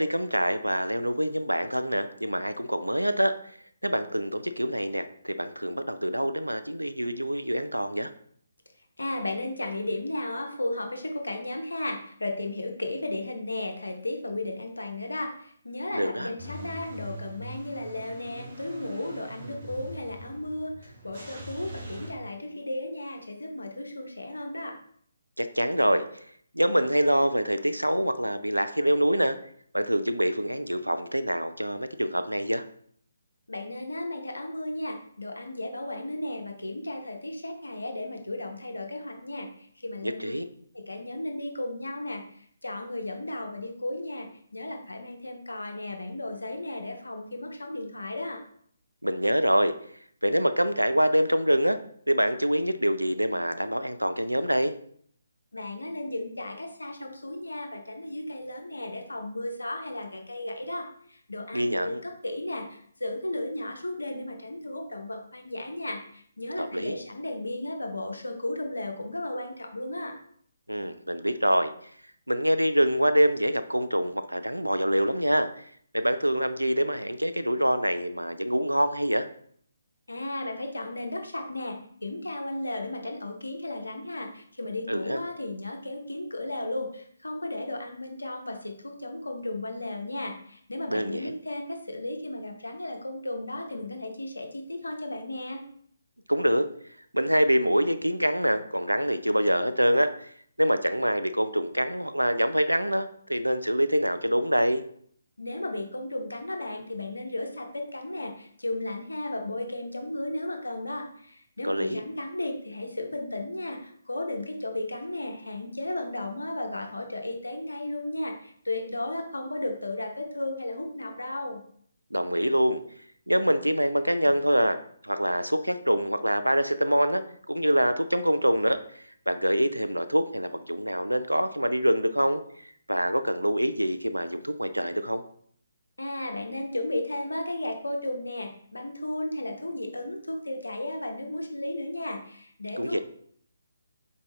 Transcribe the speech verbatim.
Đi cắm trại và leo núi với những bạn thân nè, nhưng mà ai cũng còn mới hết á. Nếu bạn từng tổ chức kiểu này nè, thì bạn thường bắt đầu từ đâu để mà chuyến đi vừa vui vừa an toàn vậy? À, bạn nên chọn địa điểm nào á, phù hợp với sức của cả nhóm ha, rồi tìm hiểu kỹ về địa hình nè, thời tiết và quy định an toàn nữa đó. Nhớ là Được lập á, danh sách á, đồ cần mang như là lều nè, túi ngủ, đồ ăn thức uống hay là áo mưa, bộ sơ cứu và kiểm tra lại trước khi đi ở nhà sẽ giúp mọi thứ suôn sẻ hơn đó. chắc chắn rồi. Nhóm mình hay lo về thời tiết xấu hoặc là bị lạc khi leo núi nè. Bạn thường chuẩn bị phương án dự phòng như thế nào cho mấy cái trường hợp này vậy? Bạn nên á, mang theo áo mưa nha, đồ ăn dễ bảo quản nữa nè và kiểm tra thời tiết sát ngày á, để mà chủ động thay đổi kế hoạch nha. Khi mà Nhất lên núi trí. thì cả nhóm nên đi cùng nhau nè, chọn người dẫn đầu và đi cuối nha. Nhớ là phải mang thêm còi nè, bản đồ giấy nè để phòng khi mất sóng điện thoại đó. Mình nhớ rồi. Vậy nếu mà cắm trại qua đêm trong rừng á, thì bạn chú ý nhất điều gì để mà đảm bảo an toàn cho nhóm đây? Bạn á, nên dựng trại cách xa sông suối nha và tránh ở dưới cây lớn nè để phòng mưa gió hay là ngã cây gãy đó. Đồ ăn Ghi thì nhận. nên cất kỹ nè, giữ cái lửa nhỏ suốt đêm để mà tránh thu hút động vật hoang dã nha. Nhớ là Hợp phải để lý. sẵn đèn pin á và bộ sơ cứu trong lều cũng rất là quan trọng luôn á. Ừ, mình biết rồi. Mình nghe đi rừng qua đêm dễ gặp côn trùng hoặc là rắn bò vào lều lắm nha. Vậy bạn thường làm gì để mà hạn chế cái rủi ro này mà vẫn ngủ ngon hay vậy? À, bạn phải chọn nền đất sạch nè, kiểm tra quanh lều để mà tránh ổ kiến hay là rắn ha. Khi mà đi Ừ ngủ á, hứ, thì nhớ kéo kín cửa lều luôn, không có để đồ ăn bên trong và xịt thuốc chống côn trùng quanh lều nha. Nếu mà bạn đơn muốn giản. biết thêm cách xử lý khi mà gặp rắn hay là côn trùng đó thì mình có thể chia sẻ chi tiết hơn cho bạn nè. Cũng được. Mình hay bị muỗi với kiến cắn nè, còn rắn thì chưa bao giờ hết trơn á. Nếu mà chẳng may bị côn trùng cắn hoặc là gặp phải rắn đó, thì nên xử lý thế nào cho đúng đây? Nếu mà bị côn trùng cắn đó bạn thì bạn nên rửa sạch vết cắn nè, chườm lạnh ha và bôi kem chống ngứa nếu mà cần đó. Nếu Có mà bị lý. rắn cắn đi thì hãy giữ bình tĩnh nha, cố định cái chỗ bị cắn nè, hạn chế vận động á, và gọi hỗ trợ y tế ngay luôn nha. Tuyệt đối á, không có được tự rạch vết thương hay là hút nọc đâu. Đồng ý luôn. Nhóm mình chỉ mang băng cá nhân thôi à, hoặc là thuốc kháng trùng hoặc là paracetamol á, cũng như là thuốc chống côn trùng nữa. Bạn gợi ý thêm loại thuốc hay là vật dụng nào nên có khi mà đi rừng được không? Và có cần lưu ý gì khi mà dùng thuốc ngoài trời được không? À, bạn nên chuẩn bị thêm á, cái gạt côn trùng nè, băng thun hay là thuốc dị ứng, thuốc tiêu chảy á, và nước muối sinh lý nữa nha. Để Đúng thuốc vậy?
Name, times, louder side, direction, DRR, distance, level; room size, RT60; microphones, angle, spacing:
voice 1, 0.0-3.3 3.8-8.1 15.9-16.3 25.4-26.0 26.5-29.4 29.7-32.6 40.0-40.5 49.0-49.7 50.2-51.8 52.1-54.7 61.5-62.0 66.6-67.0 70.7-71.7 72.3-75.6 75.9-79.3 84.9-85.2 90.9-91.3 96.3-96.7 97.1-100.3 100.6-104.8 111.6-112.0 122.1-122.8 123.3-124.8 125.0-127.2 127.5-135.2 142.8-143.0, equal, 90° right, 10 dB, 0.4 m, -25 dB
voice 2, 9.0-24.7 33.5-40.3 40.7-48.4 55.5-70.1 80.1-95.6 105.4-121.6 136.0-143.0, left 1 dB, 75° left, 3 dB, 0.8 m, -34 dB
Car / Engine starting / Idling, 16.4-22.1, right 1 dB, 40° right, 1.3 m, -42 dB
4.1 x 3.5 x 3.0 m, 0.62 s
figure-of-eight pair, 145°, 0 cm